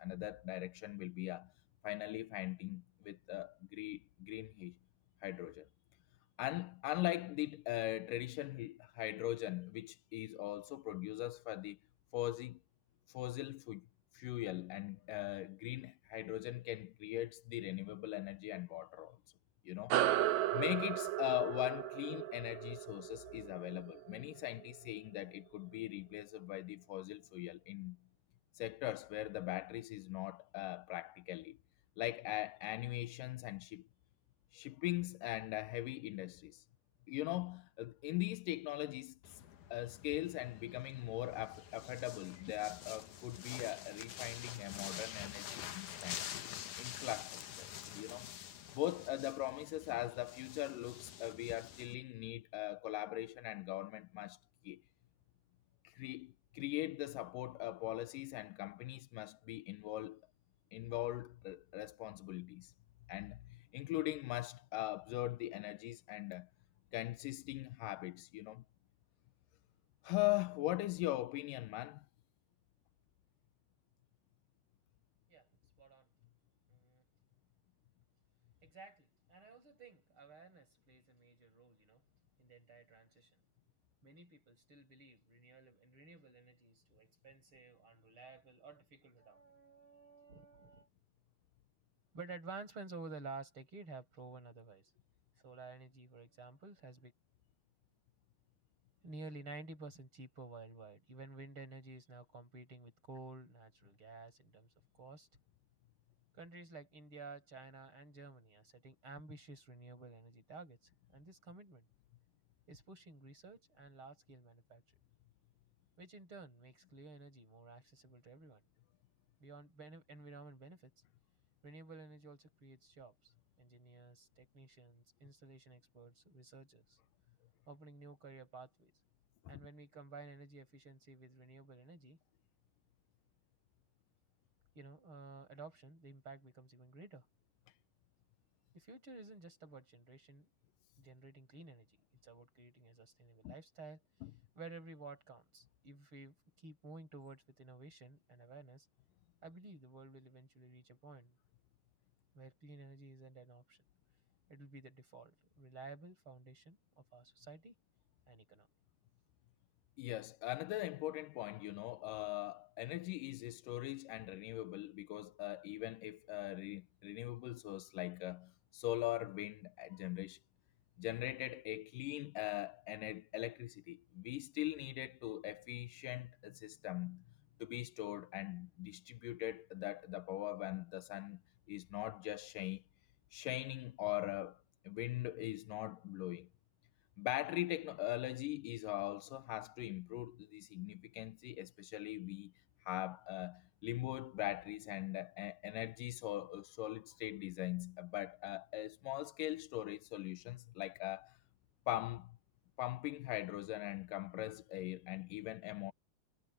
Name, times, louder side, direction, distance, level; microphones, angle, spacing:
voice 1, 0.0-1.5 1.8-4.8 5.2-5.7 6.4-11.8 12.1-12.6 13.1-13.9 14.1-19.2 19.7-20.0 20.5-28.0 28.5-31.6 32.0-33.8 34.5-36.6 37.1-39.4 39.7-46.2 46.8-48.3 48.7-54.4 54.6-54.8 55.8-60.2 60.7-62.7 63.1-66.5 66.9-68.6 70.0-72.0 129.5-129.6 143.4-143.5 160.0-170.4 171.0-177.2 177.6-181.4 181.7-182.8 183.3-184.6 184.8-186.5 187.2-192.5 192.8-201.4 201.9-202.4 202.8-205.9, left 17 dB, 90° left, 2.3 m, -41 dB
sound 1, 19.9-24.7, right 13 dB, 70° right, 2.0 m, -35 dB
sound 2, 39.2-51.9, left 11 dB, 70° left, 2.7 m, -48 dB
voice 2, 75.8-76.1 76.7-77.0 78.6-82.0 82.4-83.3 84.0-90.9 92.1-94.9 95.4-97.1 99.0-105.3 106.3-110.8 111.1-111.9 112.7-114.8 116.0-118.6 119.4-120.9 121.6-123.3 123.6-127.0 127.7-128.9 129.5-132.2 134.8-137.3 138.7-140.5 141.0-142.0 142.2-144.0 144.6-148.9 149.4-151.4 152.3-153.8 154.5-157.7 158.3-158.7, right 3 dB, 40° right, 7.5 m, -53 dB
omnidirectional pair, 3.8 m